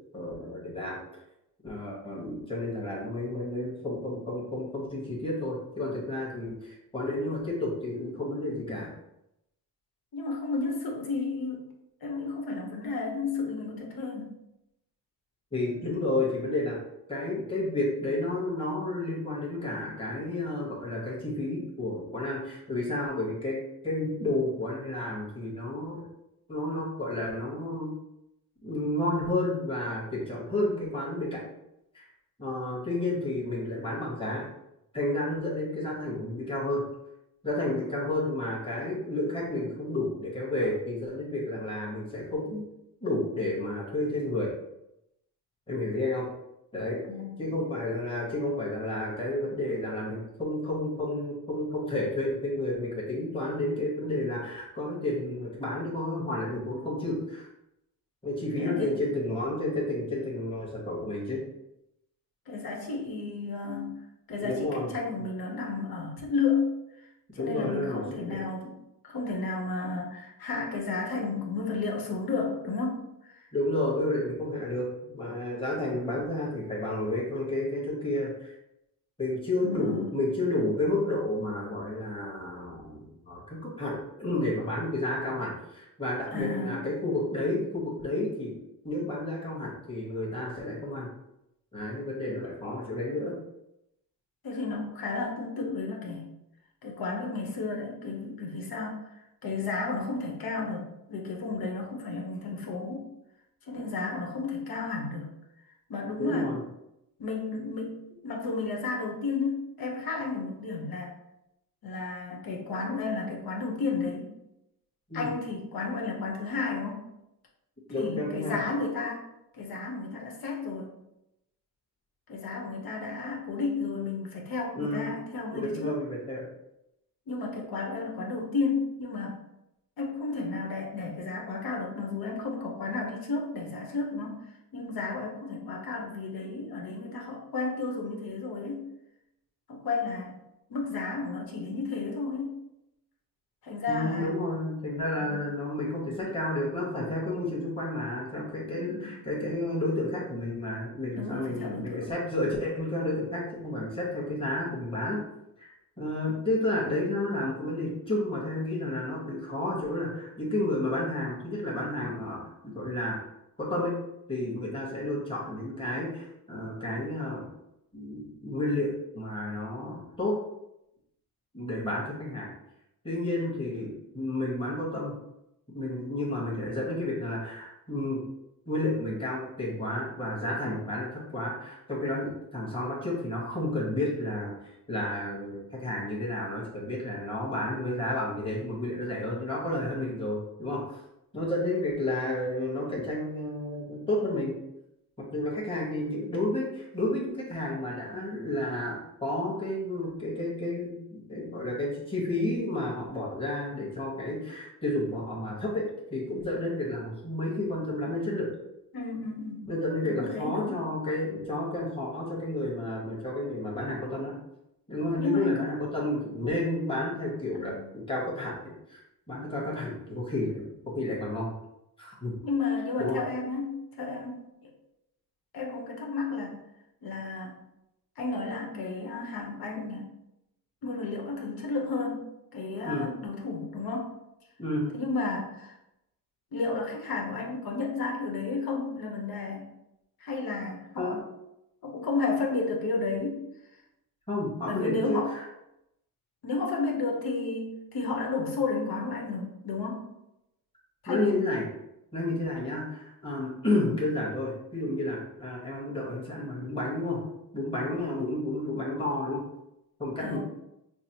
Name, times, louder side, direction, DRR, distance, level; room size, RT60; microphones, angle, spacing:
voice 1, 0.1-1.0 1.6-8.9 15.5-16.8 17.1-23.6 23.8-26.0 26.5-27.9 28.6-31.4 31.9-32.1 32.4-34.5 34.9-36.8 37.4-42.6 43.0-44.5 45.7-46.3 46.7-47.0 47.4-57.5 58.2-61.4 64.4-64.9 67.3-68.4 73.5-78.5 79.2-88.6 88.8-91.1 91.7-93.4 106.2-106.6 115.1-115.3 117.9-118.6 124.7-125.1 125.5-126.5 143.9-155.2 155.6-163.2 163.6-163.9 164.3-167.5 167.9-170.4 171.5-172.5 173.0-175.1 175.7-178.2 178.7-191.0 191.3-194.5 195.3-208.5 209.6-214.3 214.9-219.0 219.3-220.6 220.9-221.5 222.0-222.3 223.0-223.2 232.8-233.1 234.6-234.9 241.0-241.2 244.3-245.4 251.1-251.6 252.1-257.2 257.5-259.4 260.0-260.4, left 1 dB, 15° left, -5 dB, 1.3 m, -31 dB
voice 2, 10.1-11.6 12.0-14.3 47.1-47.5 58.5-59.0 62.5-66.8 67.4-68.8 69.0-73.4 79.6-80.1 86.3-86.9 94.4-96.3 96.8-99.1 99.4-103.1 103.7-105.3 105.9-106.5 107.2-111.1 111.8-114.3 115.1-117.0 117.9-119.2 119.5-120.9 122.3-126.1 127.3-129.4 130.0-134.4 134.7-138.9 139.7-140.4 140.7-142.6 143.6-144.3 145.2-145.5 148.7-149.1 151.1-152.1 208.9-209.7 210.0-210.8 215.2-215.6 217.5-217.9 222.4-224.7 225.5-226.6 227.0-227.5 228.2-230.1 230.8-232.2 232.5-234.2 234.9-235.7 236.5-239.6 240.2-241.2 241.8-243.4 244.6-245.3 246.4-250.1 251.0-251.4 260.2-260.4, left 4 dB, 75° left, 0 dB, 1.0 m, -32 dB
5.9 x 2.0 x 2.9 m, 0.85 s
wide cardioid pair, 130°, 36 cm